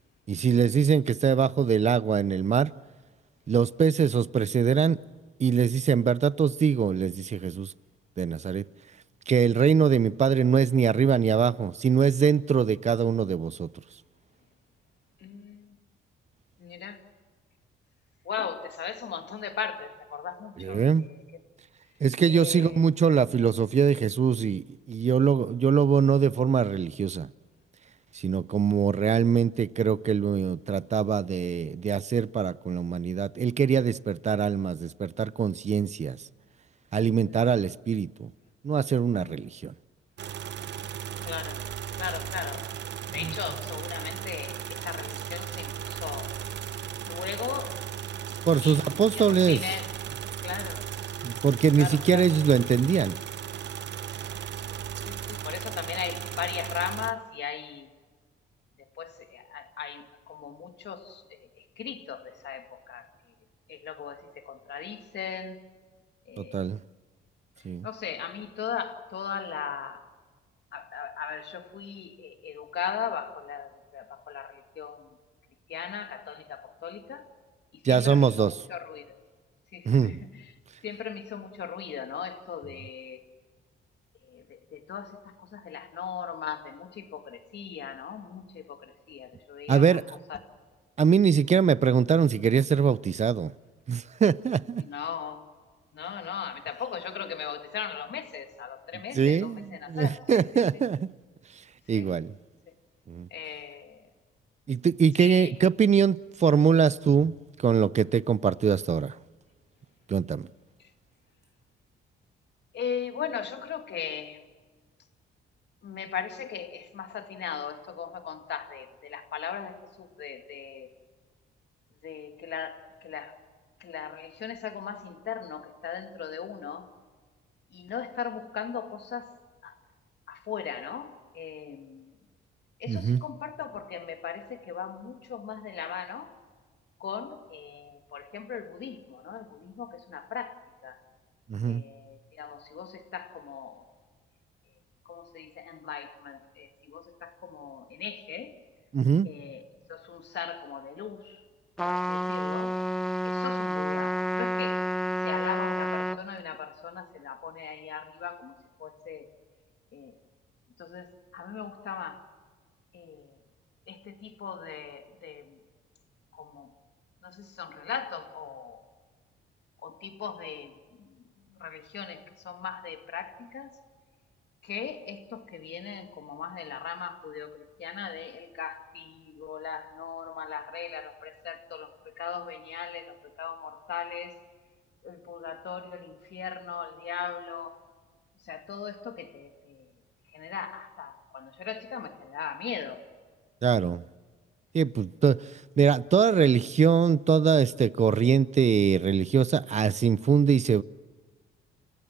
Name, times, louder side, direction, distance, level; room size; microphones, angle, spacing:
voice 1, 0.3-2.7 3.5-5.0 5.4-7.7 8.2-8.6 9.3-13.7 20.6-21.1 22.0-27.3 28.1-36.2 36.9-38.3 38.6-39.7 43.2-43.3 48.5-49.6 51.2-53.2 66.4-66.8 67.6-67.9 77.8-78.5 79.9-80.2 89.7-90.0 91.0-93.5 93.9-94.8 99.1-101.0 101.9-102.3 103.1-103.3 104.7-109.2 110.1-110.5 132.9-133.2 141.5-141.8 148.9-149.3 193.6-194.0 194.7-200.8, right 7 dB, 35° right, 0.6 m, -23 dB
voice 2, 15.2-15.8 16.6-17.1 18.2-21.2 22.3-22.8 37.1-37.5 39.1-39.3 41.2-41.7 41.9-42.7 43.1-46.3 47.0-47.8 48.6-49.9 50.4-50.9 51.8-52.3 55.0-57.9 58.9-63.1 63.7-65.6 66.3-66.7 67.6-70.1 70.7-75.1 75.7-77.3 77.7-79.2 79.7-80.6 80.8-83.3 84.2-90.0 90.3-90.4 94.8-95.5 95.9-100.4 100.7-100.8 101.9-102.1 103.3-104.1 105.2-105.5 110.8-110.9 112.7-114.4 115.8-120.9 122.0-123.4 123.8-126.9 127.7-129.3 129.6-129.8 130.3-132.1 132.8-136.3 137.0-141.0 141.6-143.9 145.1-148.5 149.2-149.6 149.9-151.4 151.8-152.8 153.2-154.9 155.2-158.5 158.8-159.3 159.9-160.2 160.8-162.3 162.9-163.4 163.9-165.6 166.3-166.7 167.2-168.8 169.8-173.8 174.6-184.4 185.0-187.8 188.4-189.9 190.3-193.0, left 8 dB, 60° left, 2.2 m, -38 dB
sound 1, 40.2-57.1, right 9 dB, 60° right, 1.0 m, -36 dB
Trumpet, 151.8-156.2, equal, ahead, 0.8 m, -30 dB
30.0 x 15.5 x 7.4 m
cardioid pair, 90°, 20 cm